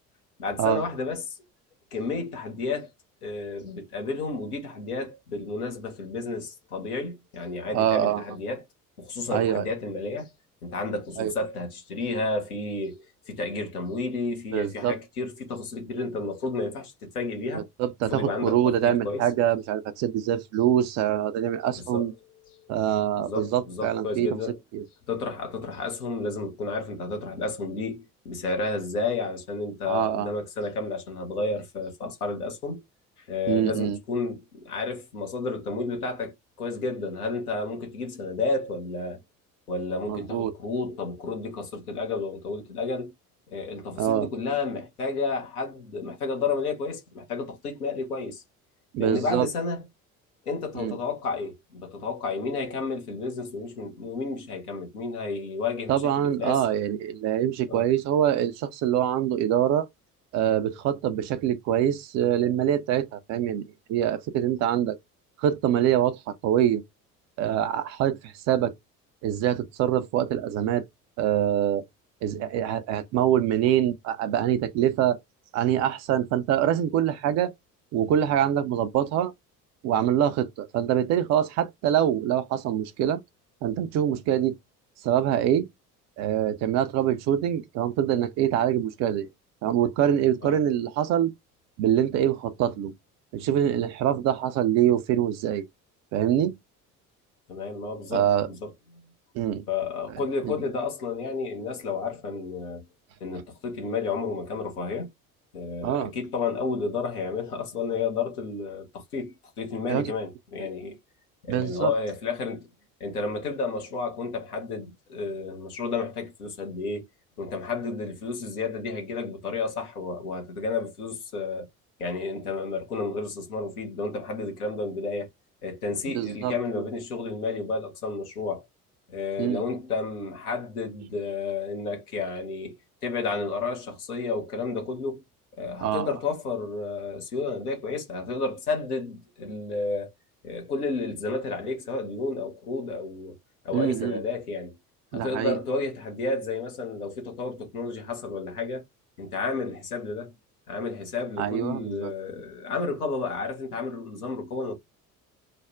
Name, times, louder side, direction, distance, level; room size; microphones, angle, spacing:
voice 1, 0.4-1.4 1.9-2.9 3.2-8.6 9.0-10.3 10.6-17.7 18.1-19.3 21.8-22.8 23.2-24.6 25.1-32.8 33.3-39.2 39.7-43.1 43.5-48.4 49.0-49.8 50.5-56.0 56.4-56.6 57.7-57.9 90.4-90.6 97.5-99.0 99.7-102.9 103.2-105.1 105.5-111.0 111.4-112.7 113.0-117.0 117.4-121.7 122.0-125.3 125.6-128.6 129.1-132.8 133.0-135.2 135.6-140.1 140.4-143.4 143.6-144.8 145.1-148.8 149.2-150.3 150.7-154.7, left 3 dB, 80° left, 1.0 m, -31 dB
voice 2, 7.7-8.2 9.3-9.7 11.2-11.3 14.5-15.0 17.6-22.1 22.7-24.3 24.7-24.8 29.9-30.3 33.5-34.0 40.1-40.5 44.0-44.3 48.9-49.5 50.7-51.0 55.9-59.9 60.3-63.6 63.9-65.0 65.4-66.8 67.4-68.7 69.2-70.8 71.2-71.9 72.2-75.2 75.5-77.5 77.9-79.3 79.8-83.2 83.6-84.5 85.0-85.7 86.2-89.3 89.6-91.3 91.8-92.9 93.3-95.6 96.1-96.5 98.1-98.5 99.4-99.6 100.1-100.5 105.8-106.1 109.9-110.0 111.5-111.9 126.1-126.8 129.4-129.6 135.8-136.1 143.7-144.2 145.1-145.6 151.4-152.1, right 10 dB, 40° right, 0.4 m, -24 dB
2.4 x 2.0 x 3.3 m
figure-of-eight pair, 60°, 45 cm